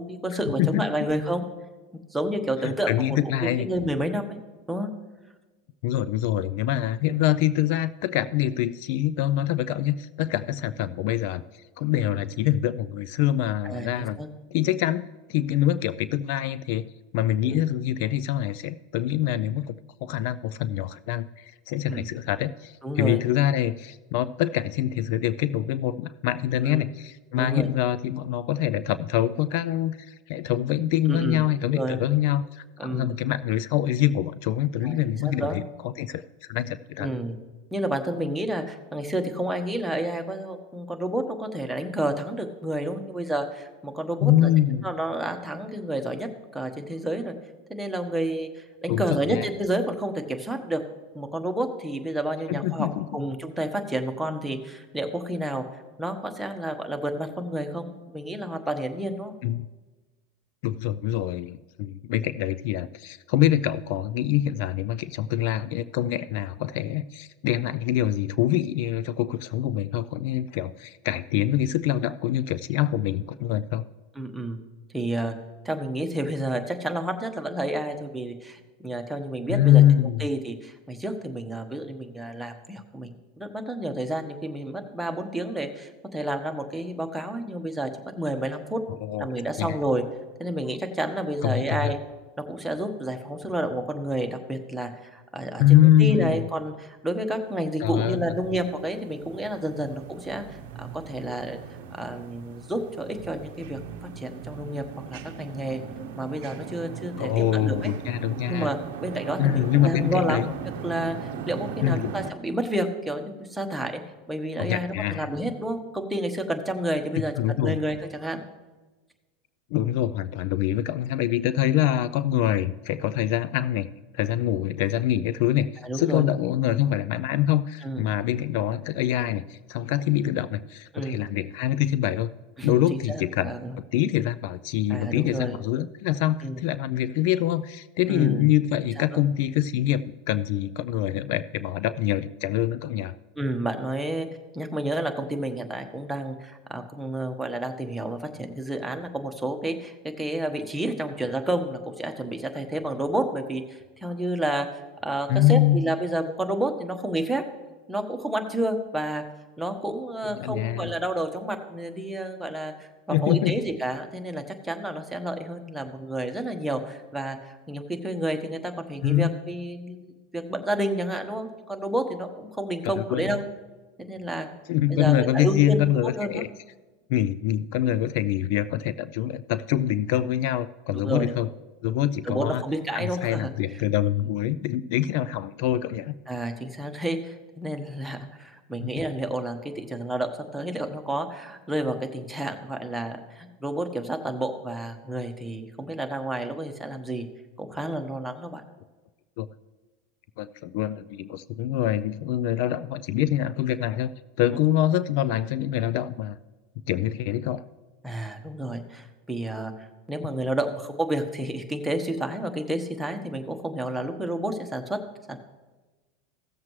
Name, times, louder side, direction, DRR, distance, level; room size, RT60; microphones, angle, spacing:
voice 1, 0.0-1.4 2.1-4.4 4.7-4.9 12.1-12.2 13.6-14.3 17.4-17.7 21.9-22.1 22.8-23.2 26.6-26.8 27.3-27.7 31.1-31.4 31.7-32.0 32.8-33.1 34.8-35.0 35.2-35.6 37.0-37.4 37.7-44.5 44.8-46.3 46.5-47.3 47.7-50.8 51.1-55.6 56.0-59.3 74.1-74.6 74.9-75.3 75.6-79.8 80.2-88.8 89.2-90.0 90.4-92.0 92.4-95.6 96.0-101.6 101.9-105.8 106.2-107.9 108.5-110.4 110.8-114.0 114.3-118.4 125.8-126.2 127.8-128.0 130.9-131.2 132.6-133.8 134.9-135.6 136.4-136.6 138.1-138.5 139.1-139.2 143.4-144.3 144.5-154.7 155.0-157.4 157.9-159.2 159.6-162.7 163.1-173.4 174.0-174.5 174.9-175.9 176.2-176.4 181.0-181.3 182.2-183.5 186.3-197.2 197.6-198.6 208.0-215.0 215.3-215.4, right 1 dB, 5° right, 4 dB, 1.1 m, -30 dB
voice 2, 0.6-1.1 2.6-3.7 5.8-11.4 11.8-14.2 14.5-16.9 17.1-37.1 44.2-44.9 48.9-49.5 52.5-53.1 59.4-59.6 60.6-73.8 79.5-80.3 89.0-89.3 89.6-89.8 91.4-91.9 95.6-96.4 97.8-98.3 107.2-108.7 109.4-110.5 111.8-112.1 114.6-115.3 117.4-117.8 119.7-123.9 124.1-125.7 125.9-132.3 132.6-143.1 155.3-155.8 160.4-160.9 163.1-163.6 169.0-169.3 172.8-173.4 174.7-176.5 177.1-181.5 181.8-182.6 182.9-186.1 188.8-189.0 199.4-199.5 200.4-204.1 204.4-206.4 206.9-207.6, left 12 dB, 65° left, 17 dB, 0.3 m, -25 dB
sound 1, 97.7-112.3, right 7 dB, 75° right, 0.7 m, -39 dB
16.0 x 7.3 x 3.2 m, 1.2 s
supercardioid pair, 115°, 0 cm